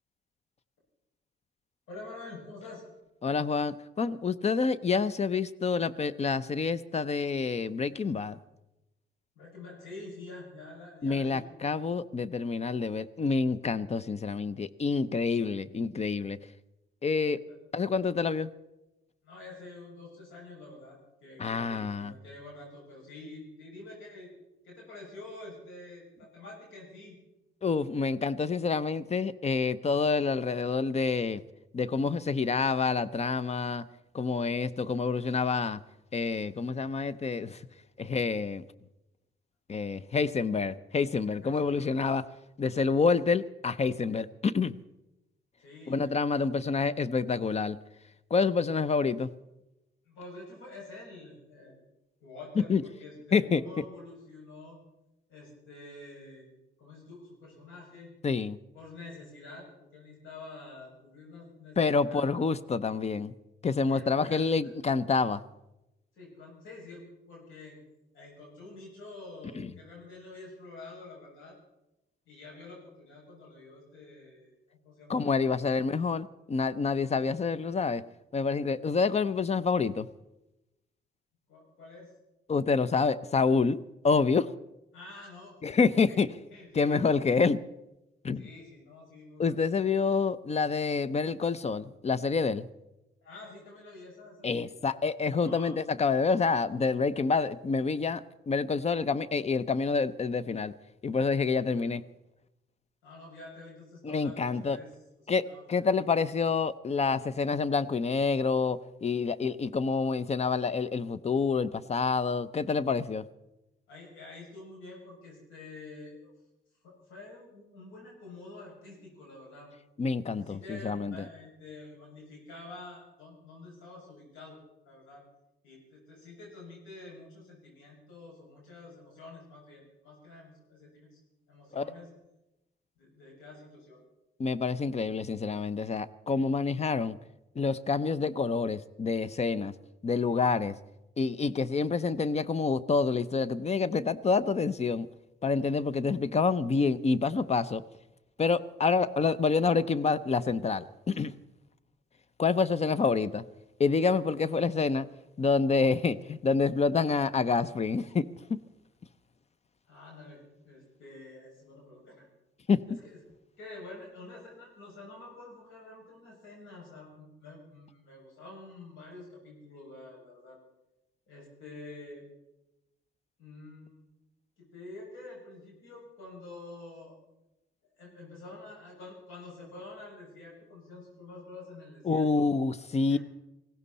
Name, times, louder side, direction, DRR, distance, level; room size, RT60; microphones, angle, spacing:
voice 1, 1.9-2.8 9.3-11.7 17.5-17.6 19.2-24.3 24.6-27.2 41.4-41.9 45.6-46.4 50.0-51.7 52.2-54.8 55.3-56.5 56.8-58.1 58.7-59.7 59.9-62.2 63.8-64.7 66.2-67.8 68.1-71.5 72.3-75.8 81.5-82.1 84.9-85.6 86.1-86.2 86.5-87.3 88.4-89.8 93.2-94.7 95.4-95.8 101.6-101.9 103.0-104.9 105.4-105.9 113.9-116.3 116.8-119.7 120.3-124.6 124.8-125.2 125.6-131.2 131.5-132.1 133.0-134.0 152.9-153.1 159.9-162.3 162.9-163.2 163.6-170.6 171.3-172.2 173.4-174.0 174.6-177.2 178.0-182.5 183.1-183.2, left 2 dB, 80° left, -2 dB, 6.7 m, -48 dB
voice 2, 3.2-8.4 11.0-16.4 17.0-17.4 17.7-18.5 21.4-22.1 27.6-31.4 31.7-33.8 34.1-35.8 36.1-37.6 38.0-38.6 39.7-42.2 42.6-44.7 45.9-47.8 48.3-49.3 52.7-52.8 53.3-53.6 58.2-58.6 61.8-63.3 63.6-65.4 69.5-69.7 75.1-78.0 78.3-80.1 82.5-84.5 85.6-86.3 86.7-87.6 88.2-88.5 89.4-92.7 94.4-100.7 101.0-102.0 104.0-104.8 105.3-113.2 120.0-121.2 131.7-131.8 134.4-137.2 137.6-139.7 140.0-140.7 141.2-145.1 145.4-147.8 148.4-151.3 152.4-153.4 153.8-155.1 155.4-158.6 162.7-162.8 182.0-183.2, left 4 dB, 35° left, 17 dB, 0.7 m, -27 dB
19.5 x 16.5 x 4.2 m, 0.94 s
cardioid pair, 90°, 20 cm